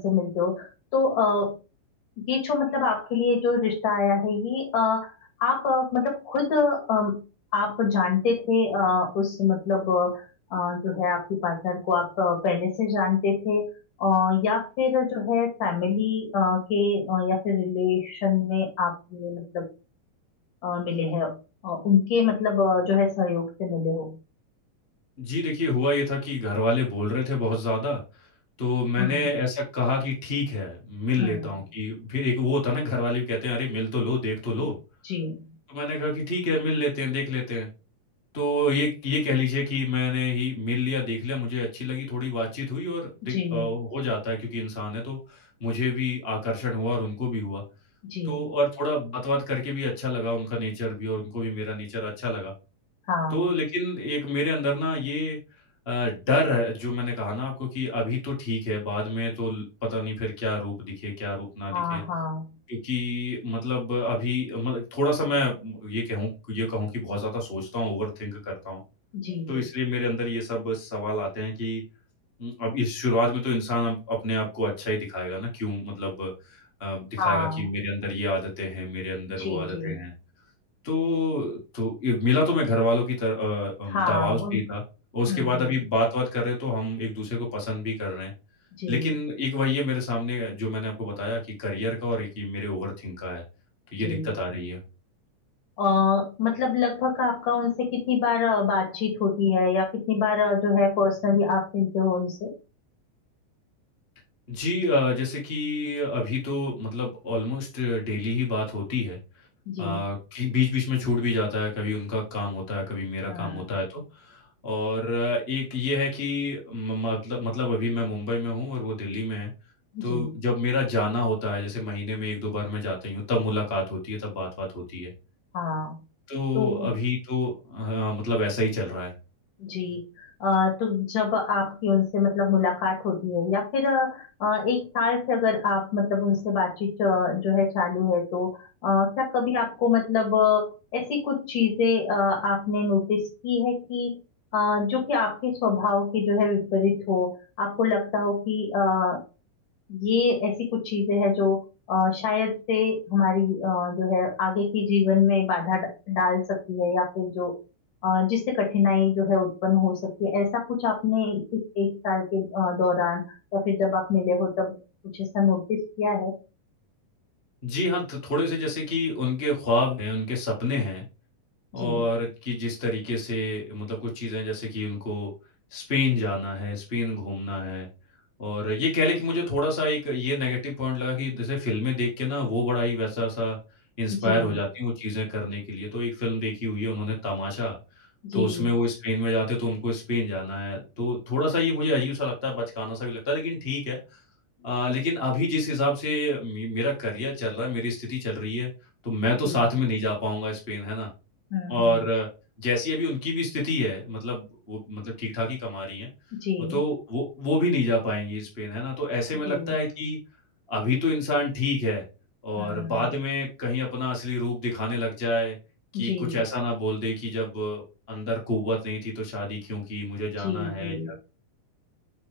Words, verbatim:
से मिलते हो। तो अ, ये जो मतलब आपके लिए जो रिश्ता आया है ये अ, आप अ, मतलब खुद अ, आप जानते थे अ, उस मतलब अ, जो है आपके पार्टनर को आप अ, पहले से जानते थे अ, या फिर जो है फैमिली अ, के अ, या फिर रिलेशन में आप ये मतलब अ, मिले हैं अ, उनके मतलब अ, जो है सहयोग से मिले हो? जी देखिए, हुआ ये था कि घरवाले बोल रहे थे बहुत ज़्यादा, तो मैंने हुँ, ऐसा कहा कि ठीक है, मिल लेता हूँ हुँ, कि फिर एक वो होता है ना घरवाले भी कहते हैं, "अरे! मिल तो लो, देख तो लो।" जी। तो मैंने कहा कि ठीक है, मिल लेते हैं, देख लेते हैं। तो ये ये कह लीजिए कि मैंने ही मिल लिया, देख लिया, मुझे अच्छी लगी, थोड़ी बातचीत हुई और देख जी, अ, हो जाता है क्योंकि इंसान है, तो मुझे भी आकर्षण हुआ और उनको भी हुआ। जी। तो और थोड़ा बात-वात करके भी अच्छा लगा, उनका नेचर भी और उनको भी मेरा नेचर अच्छा लगा। हाँ, तो लेकिन एक मेरे अंदर ना ये अ, डर है जो मैंने कहा ना आपको कि अभी तो ठीक है, बाद में तो ल पता नहीं फिर क्या रूप दिखे, क्या रूप ना हाँ, दिखे। हाँ। क्योंकि मतलब अभी मतलब थोड़ा-सा मैं उम, ये कहूँ ये कहूँ कि बहुत ज़्यादा सोचता हूँ, ओवरथिंक करता हूँ। जी, तो इसलिए मेरे अंदर ये सब सवाल आते हैं कि उम, अब इस शुरुआत में तो इंसान अप अपने आप को अच्छा ही दिखाएगा ना, क्यों मतलब अ, दिखाएगा कि हाँ। मेरे अंदर ये आदतें हैं, मेरे अंदर जी, वो जी। आदतें हैं। तो तो ये मिला तो मैं घरवालों की तर अ, अम, हाँ, दबाव से उन ही था। और उसके बाद अभी हुँ, बात-वात कर रहे हैं तो हम एक-दूसरे को पसंद भी कर रहे हैं। जी, लेकिन एक वही है मेरे सामने जो मैंने आपको बताया कि करियर का और एक ये मेरे ओवरथिंक का है। तो ये जी। दिक्कत आ रही है। अ, मतलब लगभग आपका उनसे कितनी बार अ, बातचीत होती है या कितनी बार अ, जो है पर्सनली आप मिलते हो उनसे? जी अ, जैसे कि अभी तो मतलब ऑलमोस्ट डेली ही बात होती है। अ, जी। कि बीच-बीच में छूट भी जाता है, कभी उनका काम होता है, कभी मेरा काम हाँ, होता है तो। और एक ये है कि म मतलब मतलब अभी मैं मुंबई में हूँ और वो दिल्ली में है। जी। तो जब मेरा जाना होता है, जैसे महीने में एक-दो बार मैं जाता ही हूँ, तब मुलाकात होती है, तब बात-वात होती है। हाँ, तो तो अभी तो हाँ, मतलब ऐसा ही चल रहा है। जी। अ, तो जब आपकी उनसे मतलब मुलाकात होती है या फिर अ, अ, एक साल से अगर आप मतलब उनसे बातचीत अ, जो है चालू है तो अ, क्या कभी आपको मतलब अ, ऐसी कुछ चीज़ें अ, आपने नोटिस की है कि अ, जो कि आपके स्वभाव के जो है विपरीत हो? आपको लगता हो कि अ, ये ऐसी कुछ चीज़ें हैं जो अ, शायद से हमारी अ, जो है आगे के जीवन में बाधा ड डाल सकती है या फिर जो अ, जिससे कठिनाई जो है उत्पन्न हो सकती है। ऐसा कुछ आपने इस एक साल के अ, दौरान या फिर जब आप मिले हो तब कुछ ऐसा नोटिस किया है? जी हाँ, तो थोड़े से जैसे कि उनके ख्वाब हैं, उनके सपने हैं जी। और कि जिस तरीके से मतलब कुछ चीज़ें जैसे कि उनको स्पेन जाना है, स्पेन घूमना है और ये कह लें कि मुझे थोड़ा-सा एक ये नेगेटिव पॉइंट लगा कि जैसे फ़िल्में देख के ना वो बड़ा ही वैसा-सा जी, इंस्पायर हो जाती हैं वो चीज़ें करने के लिए। तो एक फ़िल्म देखी हुई है उन्होंने तमाशा, तो जी, उसमें वो स्पेन में जाते हैं तो उनको स्पेन जाना है। तो थोड़ा-सा ये मुझे अजीब-सा लगता है, बचकाना-सा भी लगता है लेकिन ठीक है। अ, लेकिन अभी जिस हिसाब से मे मेरा करियर चल रहा है, मेरी स्थिति चल रही है, तो मैं तो जी। साथ में नहीं जा पाऊँगा स्पेन, है ना? हुँ, हुँ। और जैसी अभी उनकी भी स्थिति है, मतलब वो मतलब ठीक-ठाक ही कमा रही हैं, जी, तो वो वो भी नहीं जा पाएँगी स्पेन, है ना? तो ऐसे में लगता जी। है कि अभी तो इंसान ठीक है और हुँ, बाद में कहीं अपना असली रूप दिखाने लग जाए कि जी, कुछ ऐसा ना बोल दे कि जब अंदर कुव्वत नहीं थी तो शादी क्यों की, मुझे जी, जाना है जी। या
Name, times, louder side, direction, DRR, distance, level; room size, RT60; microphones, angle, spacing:
voice 1, 0.0-1.6 2.2-5.1 5.4-7.2 7.5-10.2 10.5-13.7 14.0-19.7 20.6-21.4 21.6-24.2 29.0-29.3 31.2-31.5 35.0-35.4 43.3-43.7 48.0-48.5 53.1-53.4 61.7-62.4 69.1-69.7 77.2-77.7 79.4-80.0 83.9-84.6 85.3-85.7 88.8-89.1 93.9-94.3 95.8-102.5 109.7-110.0 113.3-113.7 119.9-120.3 125.5-126.0 126.5-126.9 129.6-138.6 138.8-144.2 144.5-149.2 149.9-151.6 151.9-157.5 158.0-163.2 163.5-164.7 165.1-166.4 171.7-172.0 184.1-184.5 188.2-188.7 199.4-199.6 201.5-202.0 206.3-206.8 209.5-209.8 212.6-213.0 215.9-216.4 220.4-221.1, left 5 dB, 65° left, 3 dB, 4.0 m, -25 dB
voice 2, 25.2-28.0 28.6-34.7 35.7-37.7 38.3-47.6 48.2-52.5 53.3-55.4 55.8-62.0 62.7-68.8 69.5-71.8 72.4-80.1 80.8-84.8 85.1-88.3 88.9-93.4 93.9-94.8 104.5-109.2 109.8-119.5 120.0-125.1 126.3-129.1 167.6-171.0 171.7-175.3 175.7-177.9 178.4-183.6 184.0-187.7 188.3-194.0 194.6-198.7 199.0-201.1 201.7-202.3 202.6-206.1 206.7-210.2 210.7-212.0 212.4-215.6 215.9-217.8 218.1-221.2, left 2 dB, 25° left, -1 dB, 1.3 m, -28 dB
8.3 x 4.5 x 3.5 m, 0.29 s
omnidirectional pair, 4.0 m